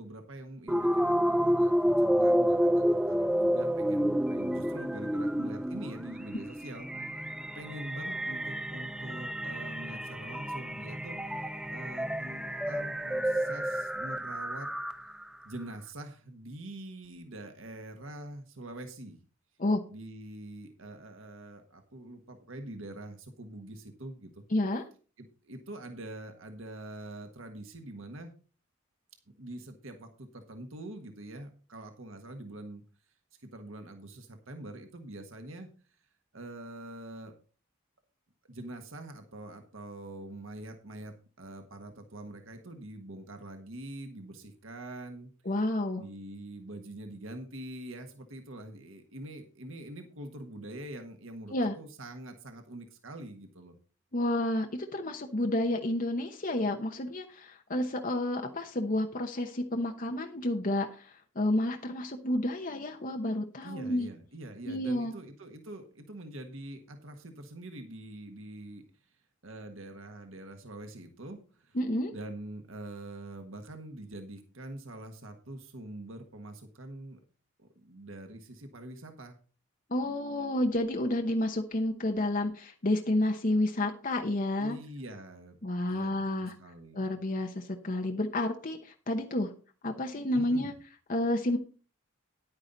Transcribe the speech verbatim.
beberapa yang yang bikin aku agak tercengang dan agak tertarik juga pengen main justru gara-gara aku ngeliat ini ya di media sosial pengen banget untuk untuk uh, melihat secara langsung yaitu uh, tentang proses merawat jenazah di daerah Sulawesi. Oh. Di uh, uh, aku lupa pokoknya di daerah suku Bugis itu gitu. Iya. It, itu ada ada tradisi di mana di setiap waktu tertentu gitu ya. Kalau aku nggak salah di bulan sekitar bulan Agustus September itu biasanya uh, jenazah atau atau mayat-mayat uh, para tetua mereka itu dibongkar lagi, dibersihkan, wow. di bajunya diganti ya seperti itulah. Ini ini ini kultur budaya yang yang menurut Iya. aku sangat-sangat unik sekali gitu loh. Wah, itu termasuk budaya Indonesia ya? Maksudnya eh, se- eh, apa sebuah prosesi pemakaman juga eh, malah termasuk budaya ya? Wah, baru tahu Iya nih. iya iya iya Iya. dan itu itu itu itu menjadi atraksi tersendiri di di eh, daerah-daerah Sulawesi itu Mm-mm. dan eh, bahkan dijadikan salah satu sumber pemasukan dari sisi pariwisata. Oh, jadi udah dimasukin ke dalam destinasi wisata ya? Iya, iya betul Wah, sekali. luar biasa sekali. Berarti tadi tuh apa sih namanya Mm-mm. eh,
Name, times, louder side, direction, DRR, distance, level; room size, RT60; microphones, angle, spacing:
voice 1, 0.0-7.3 7.5-14.7 15.4-19.2 19.9-24.4 25.2-28.3 29.3-32.8 33.4-35.7 36.3-37.3 38.5-45.3 46.0-53.7 63.6-69.1 69.4-71.8 72.1-77.2 77.6-79.4 84.6-85.6 85.9-87.0 90.3-90.7, right 1 dB, 85° right, 5 dB, 1.5 m, -44 dB
sound 1, 0.7-15.2, equal, 5° right, 0.4 m, -29 dB
voice 2, 24.5-24.8 45.5-46.0 51.5-51.7 54.1-64.1 64.7-65.1 71.7-72.1 79.9-84.8 85.6-86.5 86.9-89.5 89.8-90.7 91.1-91.6, left 1 dB, 45° left, 4 dB, 1.0 m, -30 dB
10.5 x 9.6 x 4.0 m, 0.37 s
head